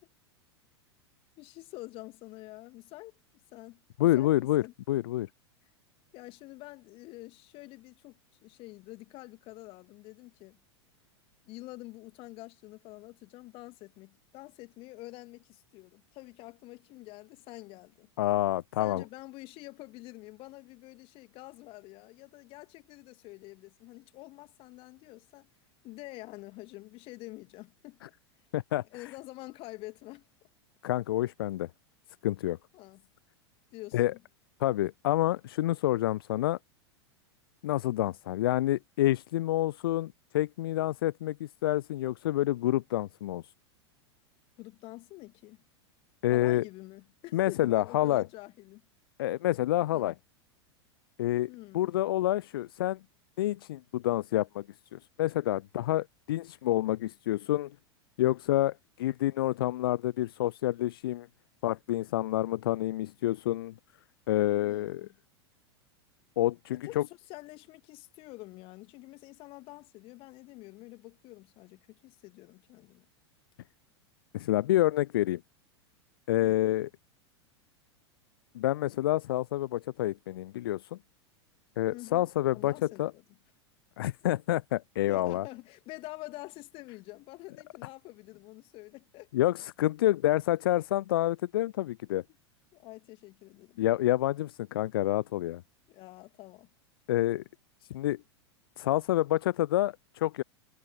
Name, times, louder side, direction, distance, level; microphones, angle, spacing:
voice 1, 1.4-3.1 3.5-4.7 6.1-10.6 11.5-18.1 18.8-25.5 25.8-28.0 28.9-30.3 32.7-33.0 33.7-34.2 44.6-45.6 46.3-48.8 49.9-50.1 51.5-51.9 64.6-65.2 66.7-73.0 76.4-76.6 81.9-83.2 85.1-89.3 92.7-93.8 95.9-96.7, left 20 dB, 40° left, 2.9 m, -47 dB
voice 2, 4.0-5.3 18.2-19.0 28.5-28.8 30.8-31.7 32.2-32.6 33.9-34.1 34.6-36.6 37.6-43.4 46.2-46.6 47.3-48.2 49.2-50.1 51.2-53.0 53.4-54.6 54.9-57.7 58.2-61.3 61.6-63.7 64.3-65.1 66.4-67.1 74.3-75.4 76.3-76.9 78.5-81.0 81.8-83.1 84.0-85.5 89.3-92.2 93.8-95.6 97.1-97.4 97.9-98.2 98.8-100.4, left 14 dB, 55° left, 0.4 m, -28 dB
figure-of-eight pair, 90°, 14 cm